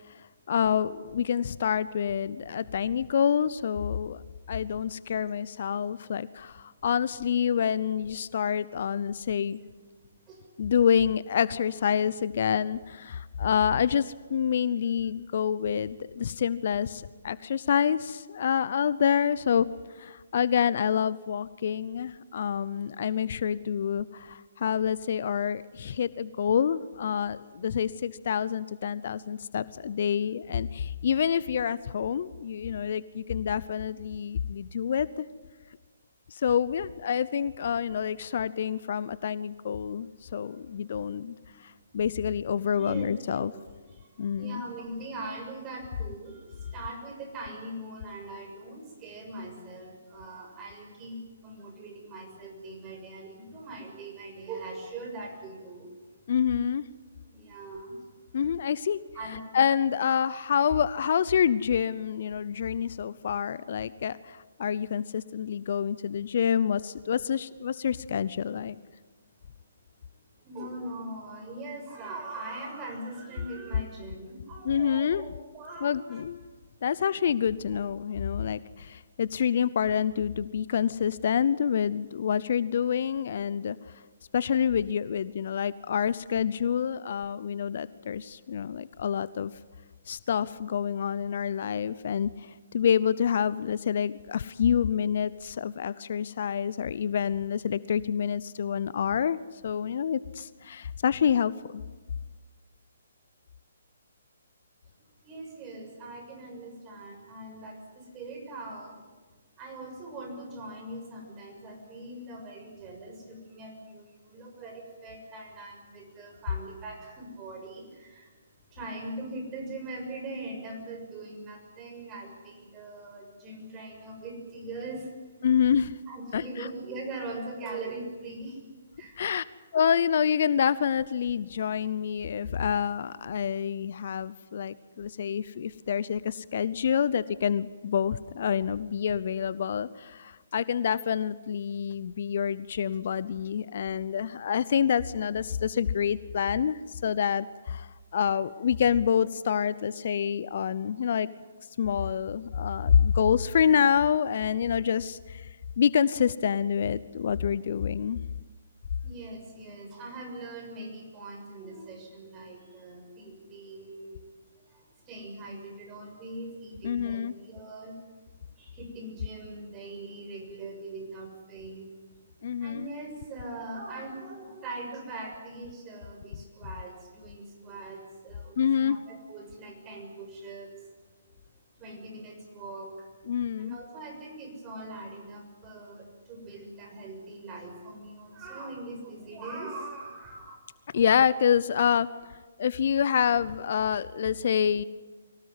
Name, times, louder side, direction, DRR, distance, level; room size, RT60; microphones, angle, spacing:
voice 1, 0.1-4.2 4.5-9.6 10.6-19.7 20.0-35.2 36.3-43.5 44.2-44.6 56.3-56.8 58.3-59.0 59.5-68.8 74.6-75.2 75.8-76.5 76.8-83.8 84.3-89.5 90.1-99.4 99.6-101.8 125.4-126.0 126.3-126.7 129.2-129.4 129.7-151.3 151.8-155.5 155.8-158.2 166.8-167.3 172.4-172.9 178.6-179.0 183.3-183.8 190.9-194.8, left 8 dB, 55° left, 18 dB, 0.7 m, -27 dB
voice 2, 42.7-43.6 43.9-55.9 57.3-58.1 59.1-59.4 70.4-76.2 105.2-109.0 109.6-118.3 118.7-125.1 126.1-128.6 129.0-129.2 159.0-164.2 164.6-167.9 168.6-171.9 172.6-180.9 181.8-183.1 183.6-190.6, right 2 dB, 25° right, 2 dB, 6.6 m, -41 dB
24.5 x 17.5 x 9.6 m, 1.3 s
figure-of-eight pair, 135°, 0 cm